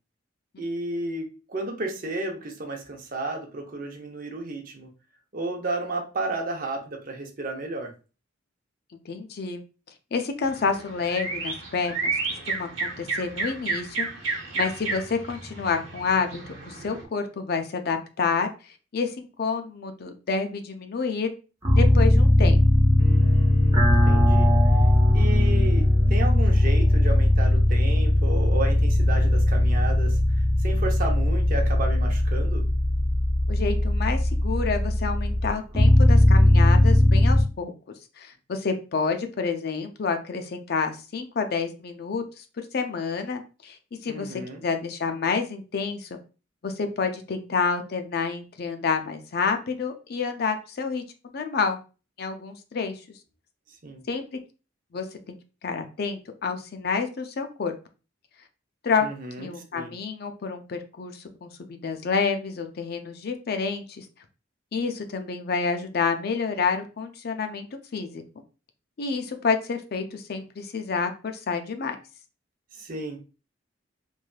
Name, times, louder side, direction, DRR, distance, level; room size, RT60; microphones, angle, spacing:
voice 1, 0.6-4.9 5.3-7.9 23.0-24.5 25.1-32.6 44.0-44.6 53.8-54.0 59.0-59.9 72.7-73.2, right 2 dB, 45° right, 2 dB, 0.7 m, -33 dB
voice 2, 9.1-9.6 10.1-12.2 12.4-18.5 18.9-21.3 21.8-22.6 33.5-37.7 38.2-42.4 42.7-43.8 44.0-46.1 46.6-51.0 51.3-51.8 52.2-53.0 54.1-54.2 54.9-57.7 58.8-59.1 59.4-64.1 64.7-67.7 67.9-68.2 69.0-72.0, left 5 dB, 55° left, 7 dB, 0.4 m, -29 dB
Whistling Bird backyard, 10.4-17.0, right 3 dB, 80° right, 0.9 m, -32 dB
sound 1, 21.6-37.4, left 1 dB, 15° right, 0.9 m, -19 dB
3.2 x 2.6 x 2.2 m, 0.33 s
head